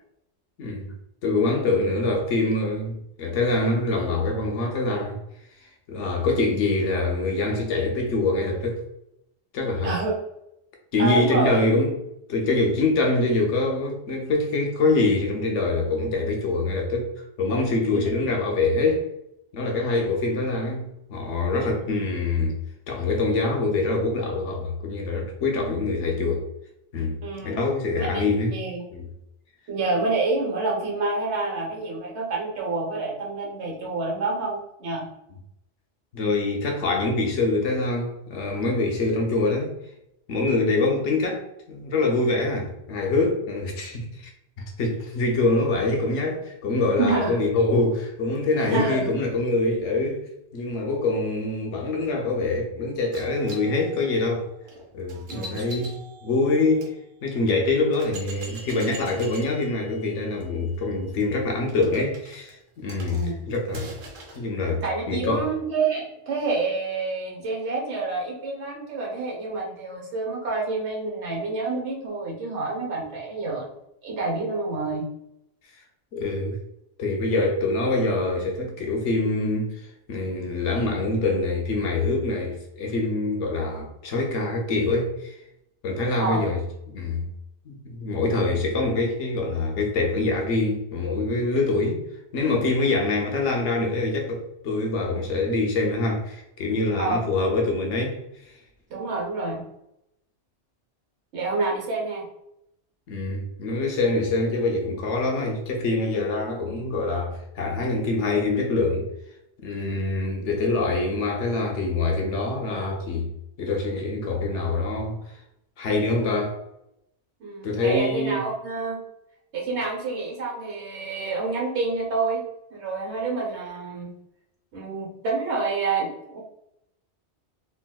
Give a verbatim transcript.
Ừ. Tôi cũng ấn tượng nữa là phim ờ, Thái Lan nó lồng vào cái văn hóa Thái Lan. Ờ, có chuyện gì là người dân sẽ chạy tới chùa ngay lập tức, rất là hay. Ờ. Chuyện Ờ, gì đúng trên rồi. đời cũng, tôi cho dù chiến tranh, cho dù có có, có, cái- có gì trong trên đời là cũng chạy tới chùa ngay lập tức, rồi mong sư chùa sẽ đứng ra bảo vệ hết. Đó là cái hay của phim Thái Lan ấy. Họ rất là ừm, trọng cái tôn giáo, bởi vì đó là quốc đạo của họ, cũng như là rất quý trọng những người thầy chùa. Ừ. Ừ. Cái đó cái sự Cái an này nghiêm ấy. nhiều, giờ mới để ý mỗi lần phim Mai Thái Lan là cái gì cũng phải có cảnh chùa với lại tâm linh về chùa trong đó không nhờ. Rồi khắc họa những vị sư Thái Lan, ờ, mấy vị sư trong chùa đấy, mỗi người đều có một tính cách rất là vui vẻ, à, hài hước. Ừ. thì, thì trường nó vậy, cũng nhát, cũng gọi là cũng bị hù, cũng thế này thế kia, cũng là con người ở, nhưng mà cuối cùng vẫn đứng ra bảo vệ, đứng che chở mọi người hết, có gì đâu. Ừ, mình thấy vui, nói chung giải trí lúc đó thì khi bà nhắc lại tôi vẫn nhớ phim này, bởi vì đây là một trong những phim rất là ấn tượng ấy. Ừ, Ừ. rất là, nói chung là Tại nó người chiếu con. thế, thế hệ Gen Z giờ là ít biết lắm, chứ còn thế hệ như mình thì hồi xưa mới coi phim bên này mới nhớ mới biết thôi, chứ hỏi mấy bạn trẻ giờ ít ai biết lắm ông ơi. Ừ. Thì bây giờ tụi nó bây giờ sẽ thích kiểu phim này, lãng mạn ngôn tình này, phim hài hước này, phim gọi là sói ca các kiểu ấy. Còn Thái Lan bây giờ, Ờ. ừ, mỗi thời sẽ có một cái, cái gọi là cái tệp khán giả riêng, mỗi cái lứa tuổi. Nếu mà phim cái dạng này mà Thái Lan ra nữa thì chắc là tôi với bà cũng sẽ đi xem nữa ha, kiểu như là nó Ờ, phù hợp với tụi mình ấy. đúng rồi đúng rồi. Vậy hôm nào đi xem ha. Ừ. Nói xem thì xem chứ bây giờ cũng khó lắm ấy. Chắc phim bây giờ ra nó cũng gọi là hạn hán những phim hay, phim chất lượng. Ừm, về thể loại ma Thái Lan thì ngoài phim đó ra thì, thì tôi suy nghĩ còn phim nào nó hay nữa không ta? Ừ. Tôi Vậy khi nào thấy ông ờ, để khi nào ông suy nghĩ xong thì ông nhắn tin cho tôi, rồi hai đứa mình là ừ, tính rồi ờ,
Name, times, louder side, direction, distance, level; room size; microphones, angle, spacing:
voice 1, 0.6-0.9 1.2-5.2 5.9-8.8 9.5-10.0 10.9-12.0 12.3-17.1 17.4-19.1 19.5-22.6 22.9-26.4 26.9-28.6 28.9-29.1 36.1-39.7 40.3-44.1 44.8-50.2 50.5-54.5 54.9-56.9 57.2-64.0 64.3-65.5 76.1-76.6 77.0-79.8 80.1-85.4 85.8-86.6 86.9-87.2 87.6-92.0 92.3-98.2 103.1-109.1 109.6-113.3 113.6-115.2 115.8-116.6 117.6-118.4, left 2 dB, 85° left, 1.0 m, -25 dB
voice 2, 11.0-11.5 17.9-18.1 21.6-21.7 27.2-27.6 27.9-28.2 28.5-28.8 29.7-35.1 47.0-47.4 48.7-49.1 55.3-55.6 63.1-63.3 64.8-73.7 74.0-75.1 86.2-86.4 97.0-97.2 98.9-99.7 101.3-102.3 117.4-119.0 119.5-122.4 122.7-124.1 124.7-126.4, right 3 dB, 70° right, 1.1 m, -28 dB
sound 1, 53.1-56.9 57.5-57.6 57.9-64.5, right 1 dB, 55° right, 0.7 m, -43 dB
3.7 x 2.2 x 2.2 m
omnidirectional pair, 1.2 m